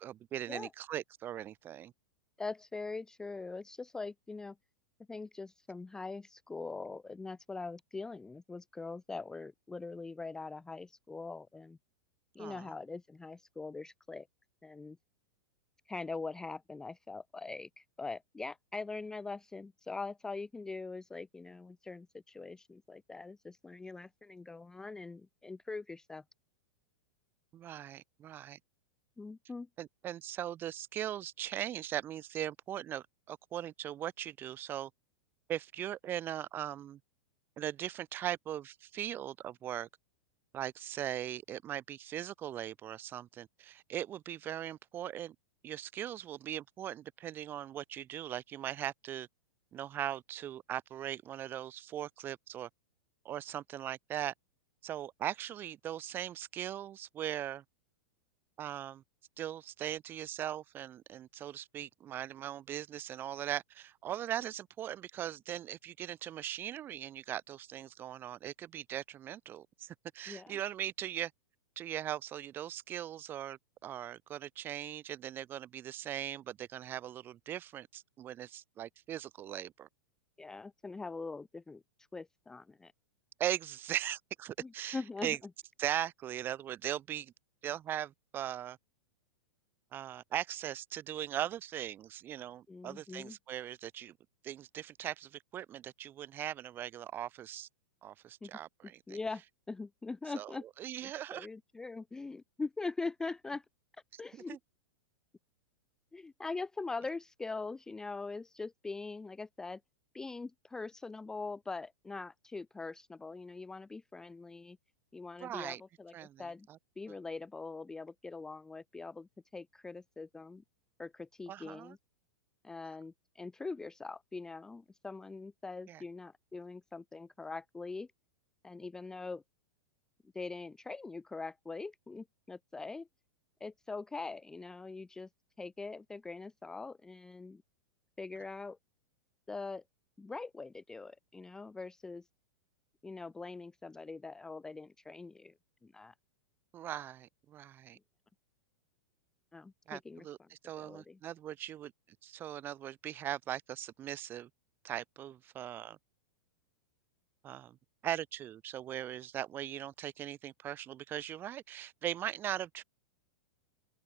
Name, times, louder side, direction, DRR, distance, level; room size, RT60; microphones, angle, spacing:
voice 1, 0.0-1.9 12.4-12.7 27.5-28.6 29.8-34.9 35.5-37.0 37.6-39.9 40.5-45.3 45.6-49.3 49.7-52.7 53.2-54.3 54.8-57.6 58.6-59.0 59.4-71.3 71.8-79.9 83.4-85.4 85.8-87.3 87.6-88.8 89.9-94.2 94.4-97.7 98.0-99.2 100.3-101.5 104.3-104.6 115.4-115.8 116.1-116.8 117.1-117.2 121.5-121.9 125.9-126.0 146.7-148.0 149.9-151.9 152.2-154.5 154.8-156.0 157.4-157.8 158.0-162.8, right 11 dB, 15° right, 1.3 m, -39 dB
voice 2, 2.4-4.5 5.1-11.8 12.3-14.3 14.6-15.0 15.9-26.2 29.2-29.7 70.3-70.6 80.4-81.8 82.1-82.9 84.6-85.4 92.7-93.4 98.4-98.5 99.1-99.4 99.7-100.6 101.0-103.6 104.2-104.6 106.1-109.8 110.1-114.8 115.1-116.1 116.4-116.7 117.0-120.6 121.0-122.0 122.6-128.1 128.6-129.4 130.3-133.1 133.6-135.3 135.6-137.6 138.2-138.8 139.5-139.8 140.2-142.2 143.0-145.5 145.8-146.1 149.5-150.5 150.8-151.2, left 3 dB, 5° left, 0.8 m, -42 dB
open air
supercardioid pair, 180°, 14 cm